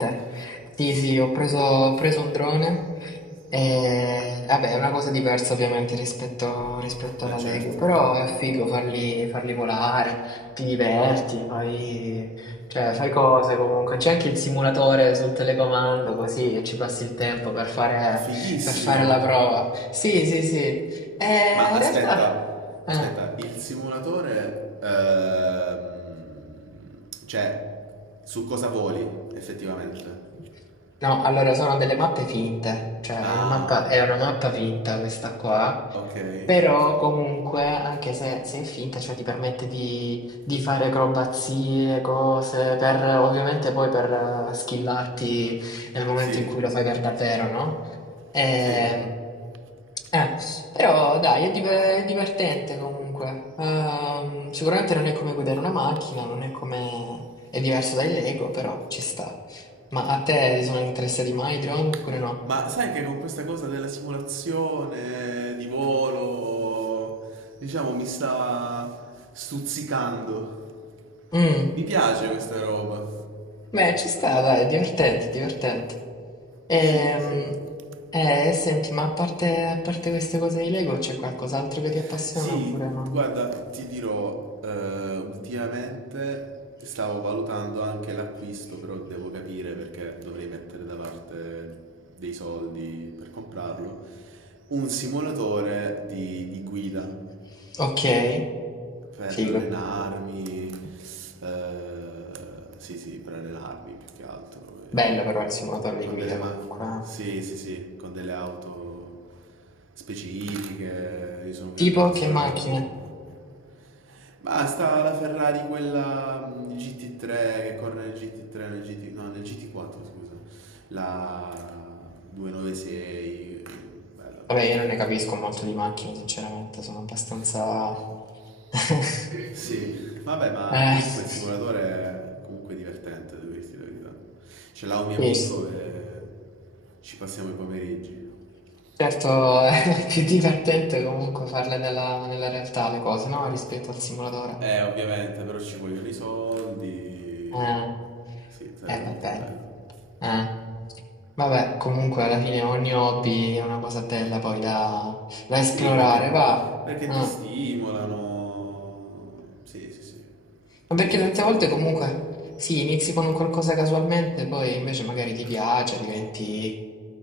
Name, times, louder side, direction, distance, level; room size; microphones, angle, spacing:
voice 1, 0.0-3.2 3.5-22.2 22.9-23.1 31.0-35.7 36.5-40.2 40.5-47.7 48.3-49.1 50.1-57.2 57.5-59.6 59.9-62.4 71.3-71.7 73.7-75.9 76.7-77.6 78.1-83.2 97.7-98.4 99.4-99.6 104.9-107.0 111.8-112.8 124.5-128.0 128.7-129.3 130.7-131.5 135.2-135.5 139.0-144.6 147.5-147.9 148.9-149.5 150.2-150.5 151.4-156.6 157.1-157.3 160.9-162.1 162.6-166.7, left 1 dB, 20° left, 0.9 m, -23 dB
voice 2, 7.2-7.9 18.1-19.2 21.5-22.5 22.9-26.5 26.8-26.9 27.3-27.7 28.3-30.2 33.2-34.0 35.9-36.5 46.2-46.6 48.7-48.9 61.9-62.0 62.5-67.2 67.6-69.0 69.4-70.6 71.7-73.1 76.9-77.5 82.0-86.5 87.0-91.7 92.2-94.0 94.7-97.2 99.2-101.1 101.4-104.9 106.1-106.7 107.1-109.1 110.1-112.8 114.4-120.4 120.9-122.0 122.3-123.8 124.2-124.5 129.3-134.2 134.8-136.2 137.1-138.2 144.6-147.8 148.6-149.6 155.7-156.3 156.9-159.5 159.7-160.0 161.0-161.7, right 3 dB, 70° right, 0.7 m, -30 dB
17.5 x 12.0 x 2.7 m
head